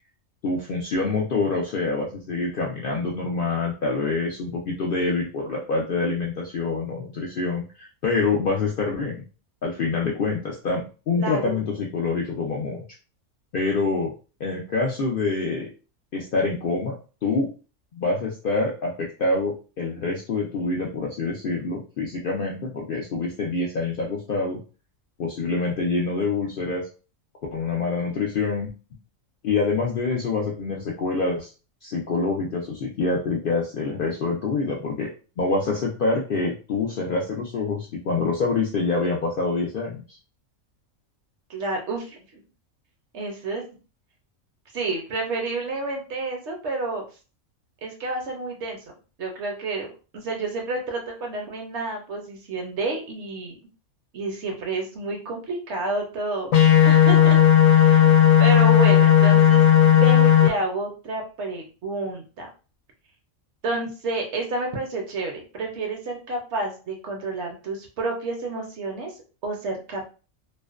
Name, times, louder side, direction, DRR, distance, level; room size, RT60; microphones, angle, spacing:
voice 1, 0.4-9.2 9.6-12.8 13.5-14.1 14.4-15.7 16.1-17.0 17.2-17.5 17.9-24.6 25.2-26.9 27.5-28.7 29.4-31.5 31.8-35.1 35.4-40.2, left 3 dB, 65° left, -2 dB, 0.5 m, -26 dB
voice 2, 11.2-11.6 41.5-42.2 43.1-43.8 44.7-47.0 47.8-48.9 49.2-53.6 54.1-56.6 56.8-57.4 57.7-62.5 63.6-69.1 69.4-70.1, right 2 dB, 65° right, 2 dB, 0.9 m, -30 dB
sound 1, 56.5-60.5, left 10 dB, 80° left, 1.0 m, -14 dB
2.5 x 2.1 x 2.3 m, 0.34 s
omnidirectional pair, 1.4 m